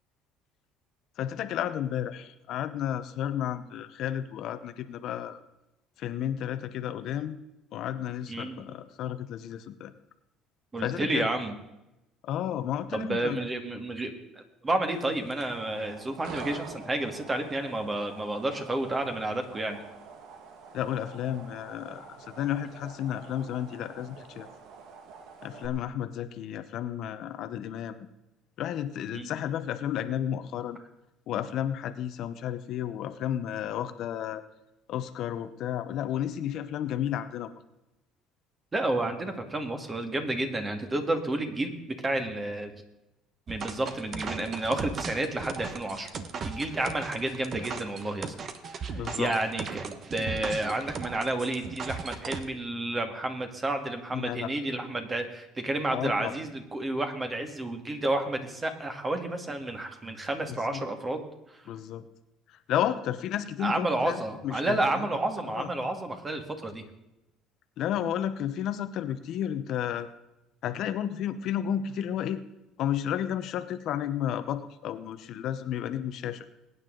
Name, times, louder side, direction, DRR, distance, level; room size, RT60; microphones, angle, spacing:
voice 1, 1.2-5.4 6.0-7.4 7.7-9.9 10.8-11.3 12.2-13.4 20.7-24.5 25.4-28.1 28.6-30.8 31.3-34.4 34.9-37.5 49.0-49.3 54.1-54.5 55.9-56.3 60.7-60.8 61.7-62.1 62.5-65.1 65.5-65.7 67.8-70.1 70.6-72.4 72.8-76.5, left 10 dB, 60° left, 10 dB, 0.9 m, -32 dB
voice 2, 8.3-8.6 10.7-11.5 12.9-19.9 29.1-29.3 38.7-42.7 43.5-46.1 46.4-48.3 48.7-61.6 63.6-66.8, right 2 dB, 20° right, 6 dB, 1.9 m, -31 dB
sound 1, 14.9-25.7, right 5 dB, 65° right, 1.8 m, -46 dB
sound 2, 43.5-52.4, right 5 dB, 40° right, 1.2 m, -37 dB
22.0 x 9.6 x 3.9 m, 0.92 s
cardioid pair, 125°, 0 cm